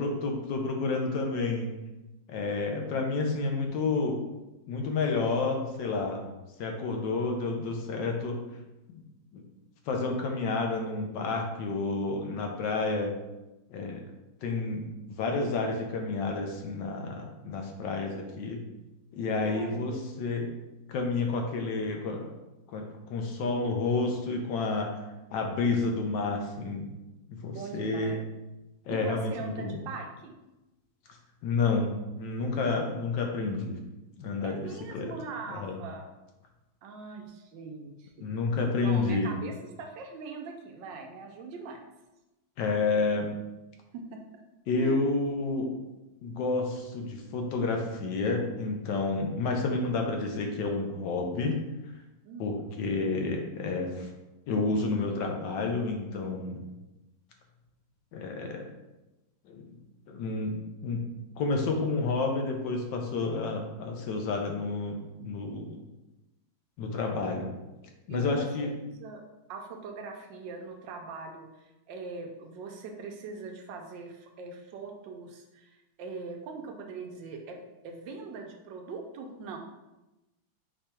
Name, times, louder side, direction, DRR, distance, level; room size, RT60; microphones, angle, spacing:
voice 1, 0.0-1.7 2.3-4.2 4.7-6.3 6.6-8.4 8.9-9.0 9.3-9.4 9.9-13.1 13.7-14.0 14.4-18.6 19.1-20.5 20.9-22.3 22.7-24.9 25.3-26.9 27.3-28.2 28.8-29.8 31.4-33.8 34.2-34.7 34.9-35.1 35.5-35.8 38.2-39.3 42.6-43.3 44.7-45.7 46.2-51.6 52.4-54.1 54.5-56.6 58.1-58.6 59.5-59.7 60.1-61.0 61.4-65.8 66.8-67.5 68.1-68.7, left 3 dB, 75° left, 2 dB, 1.3 m, -30 dB
voice 2, 19.4-20.0 27.5-28.2 28.9-30.3 32.7-32.8 34.4-36.1 36.8-38.3 38.8-41.8 43.9-44.2 44.8-45.1 52.2-52.6 68.1-69.2 69.5-77.6 77.8-79.6, right 4 dB, 75° right, 2 dB, 1.3 m, -41 dB
5.0 x 2.3 x 4.3 m, 1.0 s
omnidirectional pair, 2.0 m